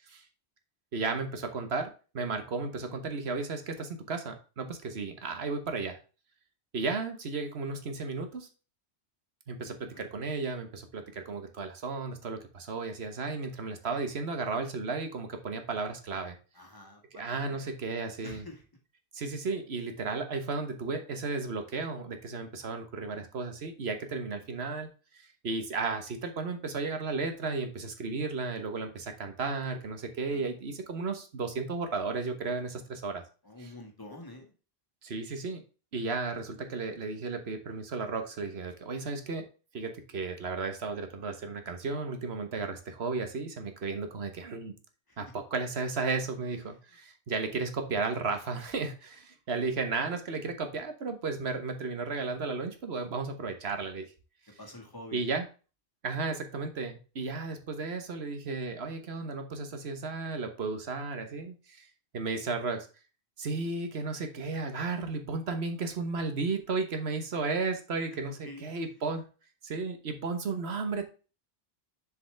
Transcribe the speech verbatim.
Y ya me empezó a contar, me marcó, me empezó a contar y le dije: "Oye, ¿sabes qué? ¿Estás en tu casa?". "No, pues que sí". "Ah, ahí voy para allá". Y ya, sí llegué como unos quince minutos, empecé a platicar con ella, me empezó a platicar como que todas las ondas, todo lo que pasó y así, asá, y mientras me lo estaba diciendo, agarraba el celular y como que ponía palabras clave, Ajá, de que: "Ah, no sé qué", así. Sí, sí, sí, y literal, ahí fue donde tuve ese desbloqueo de que se me empezaron a ocurrir varias cosas así, y ya que terminé al final, y s así tal cual me empezó a llegar la letra y empecé a escribirla, y luego la empecé a cantar, que no sé qué, y ahí hice como unos doscientos borradores, yo creo, en esas tres horas. Oh, un montón, ¿eh? Sí, sí, sí. Y ya resulta que le le dije, le pedí permiso a la Rox, le dije de que: "Oye, ¿sabes qué? Fíjate que la verdad he estado tratando de hacer una canción, últimamente agarré este hobby así", y se me quedó viendo como de que: "Mm, ¿a poco le sabes a eso?", me dijo. "¿Ya le quieres copiar al Rafa?". Ya le dije: "No, no es que le quiera copiar, pero pues me me terminó regalando la lunch, pues va vamos a aprovecharla", le dije. Te pasó el hobby. Y ya. Ajá, exactamente. Y ya después de eso le dije: "Oye, ¿qué onda? No, pues esto así, asá, lo puedo usar, así". Y me dice la Rox: "Sí, que no sé qué, agárralo y pon también que es un maldito y que me hizo esto y que no sé qué, y pon sí, y pon su nombre".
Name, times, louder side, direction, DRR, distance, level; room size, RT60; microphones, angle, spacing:
voice 1, 0.9-6.0 6.7-8.5 9.5-16.4 17.1-18.5 19.1-24.9 25.1-33.2 35.0-35.6 35.9-39.4 39.7-44.7 45.2-54.1 55.1-55.4 56.0-61.9 62.1-62.9 63.4-69.2 69.6-71.1, right 4 dB, 70° right, 7 dB, 1.4 m, -34 dB
voice 2, 16.5-17.7 18.2-18.6 30.3-30.5 33.4-34.5 45.1-45.3 46.5-46.8 54.6-55.2 68.4-68.6, left 1 dB, 20° left, 3 dB, 1.6 m, -48 dB
6.8 x 5.0 x 3.3 m, 0.34 s
omnidirectional pair, 1.1 m